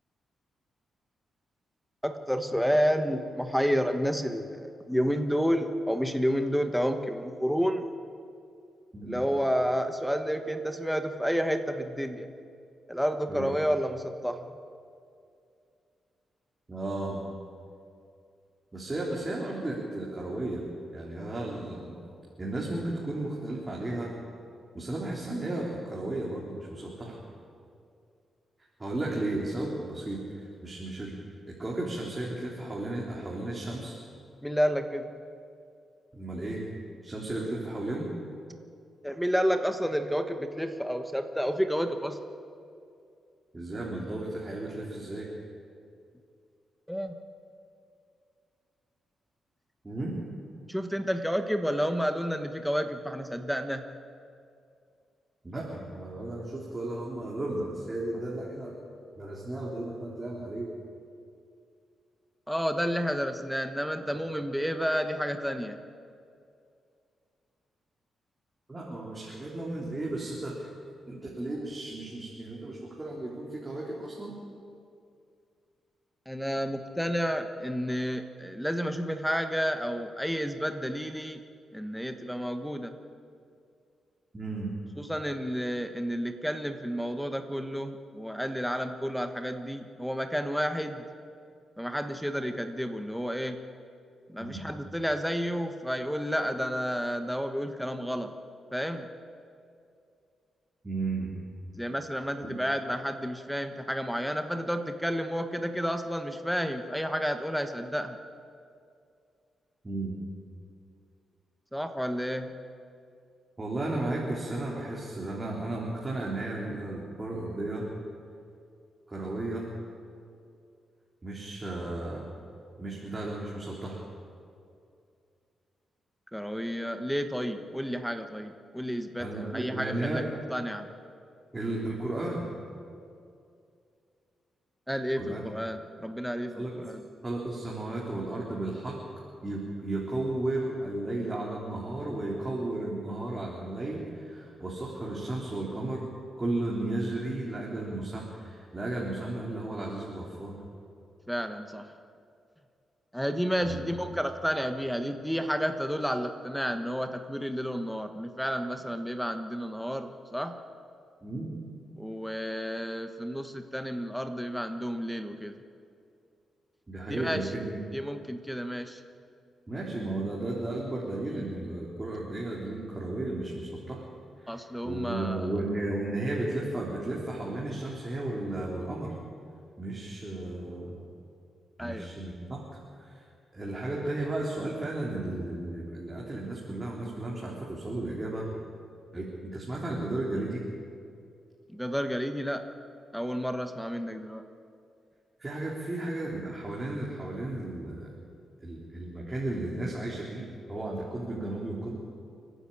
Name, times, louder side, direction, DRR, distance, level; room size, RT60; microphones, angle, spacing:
voice 1, 2.0-7.9 9.0-12.3 12.9-14.5 34.4-35.1 39.0-42.2 46.9-47.2 50.7-53.9 62.5-65.8 76.3-81.4 81.7-83.0 85.0-91.1 91.8-93.6 94.3-98.3 98.7-99.1 101.8-108.2 111.7-112.5 126.3-130.9 134.9-137.0 151.3-151.9 153.1-160.6 162.0-165.5 167.1-167.5 167.9-169.0 174.5-175.5 181.8-182.1 191.7-192.7 193.1-194.4, equal, ahead, 7 dB, 1.2 m, -30 dB
voice 2, 8.9-9.2 13.3-13.5 16.7-17.2 18.7-22.0 22.4-24.1 24.7-27.2 28.8-31.2 31.5-33.9 36.1-36.6 37.0-38.1 43.5-45.3 49.8-50.1 55.4-58.7 59.2-60.7 68.7-70.7 71.1-74.3 84.3-84.7 94.4-94.7 100.8-101.3 102.4-102.5 109.8-110.1 113.6-117.9 119.1-119.7 121.2-122.3 122.8-124.0 129.2-130.2 131.5-132.5 135.2-135.4 136.5-136.9 137.2-139.0 139.4-146.0 146.4-150.7 153.6-153.9 161.2-161.5 166.9-167.8 169.7-174.0 174.4-179.1 179.8-181.0 181.8-183.3 183.5-188.5 189.1-190.6 195.4-198.1 198.6-201.9, right 2 dB, 25° right, -4 dB, 3.6 m, -34 dB
29.5 x 10.0 x 8.8 m, 2.4 s
cardioid pair, 90°, 0 cm